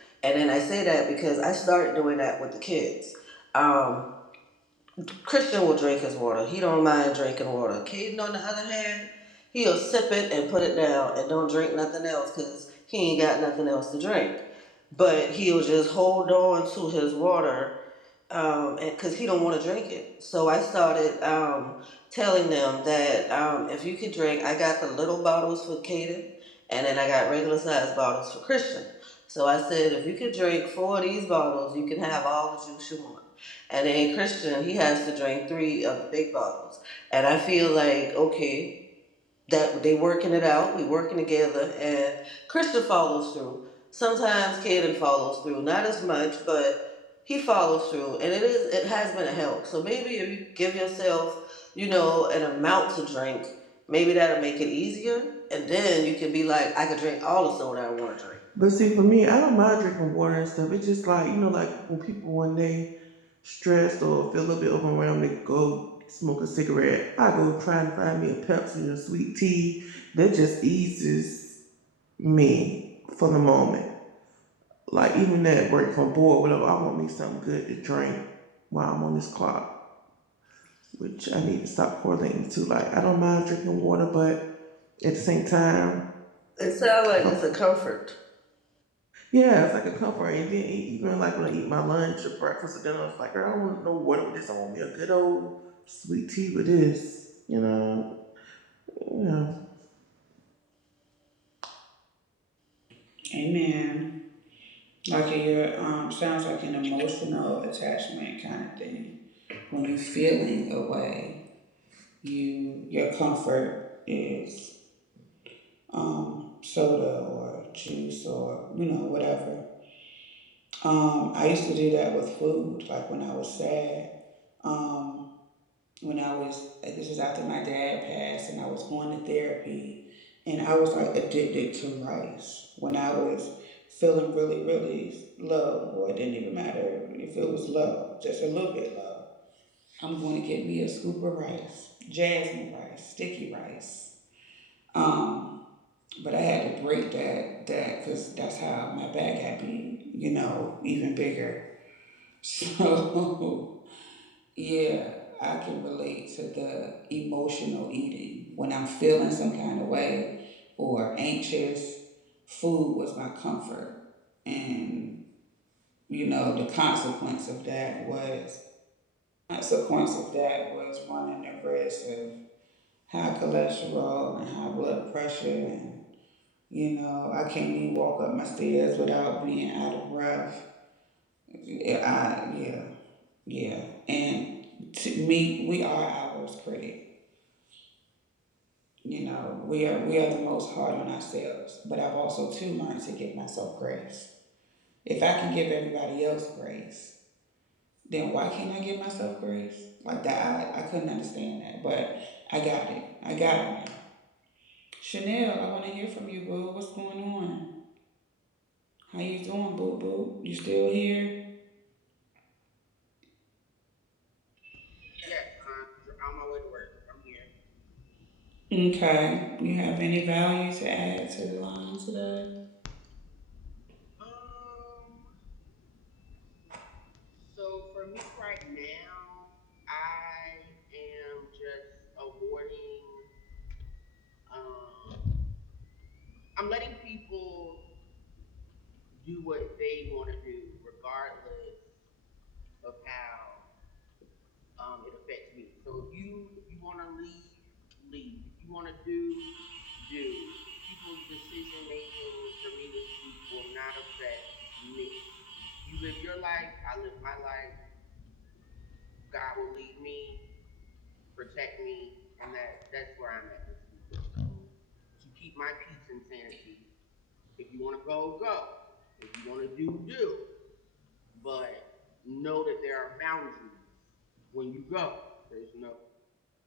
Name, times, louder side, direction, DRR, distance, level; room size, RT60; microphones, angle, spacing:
voice 1, 0.2-4.1 5.0-9.1 9.5-14.3 14.9-17.7 18.3-38.7 39.5-43.6 43.9-46.8 47.3-53.5 53.9-58.4 86.6-88.2, equal, 5° left, 3 dB, 0.5 m, -26 dB
voice 2, 58.6-62.8 63.4-65.8 66.1-71.3 72.2-72.8 73.2-73.8 74.9-78.2 78.7-79.6 81.0-84.4 85.0-86.1 89.1-95.5 95.9-97.0 97.5-98.0 98.4-98.6 99.1-99.7, right 4 dB, 55° right, 5 dB, 0.4 m, -24 dB
voice 3, 103.2-104.1 104.5-104.8 105.0-109.1 109.5-111.4 111.9-113.7 114.1-114.7 115.5-115.6 115.9-119.6 119.9-120.5 120.8-124.1 124.6-125.2 126.0-139.2 139.9-144.0 144.4-144.5 144.9-145.5 146.1-151.6 152.4-154.3 154.6-161.9 162.5-163.9 164.5-165.1 166.1-168.5 169.5-172.3 173.1-176.0 176.7-180.6 181.7-182.9 183.5-184.4 184.9-186.9 187.7-187.8 189.0-194.2 195.1-197.1 198.1-199.7 200.0-204.0 205.0-207.7 209.1-211.3 214.7-215.3 218.7-222.5, right 2 dB, 40° right, 2 dB, 0.9 m, -29 dB
voice 4, 215.2-217.5 222.8-222.9 224.2-225.2 227.6-229.5 229.9-231.8 232.2-233.2 234.5-235.5 236.6-237.8 239.2-241.7 242.8-243.6 244.8-247.5 248.0-249.5 250.1-250.5 250.9-254.4 254.8-255.1 255.9-257.7 259.3-260.4 261.4-262.1 262.4-263.7 264.1-264.7 265.4-266.8 267.7-268.7 269.2-270.4 271.3-271.8 272.2-273.8 274.5-275.2 275.5-275.9, left 6 dB, 60° left, 11 dB, 0.4 m, -38 dB
Loud Rhythmic Frogs, 249.3-256.2, right 4 dB, 85° right, 1.7 m, -47 dB
8.1 x 4.6 x 3.3 m, 1.0 s
head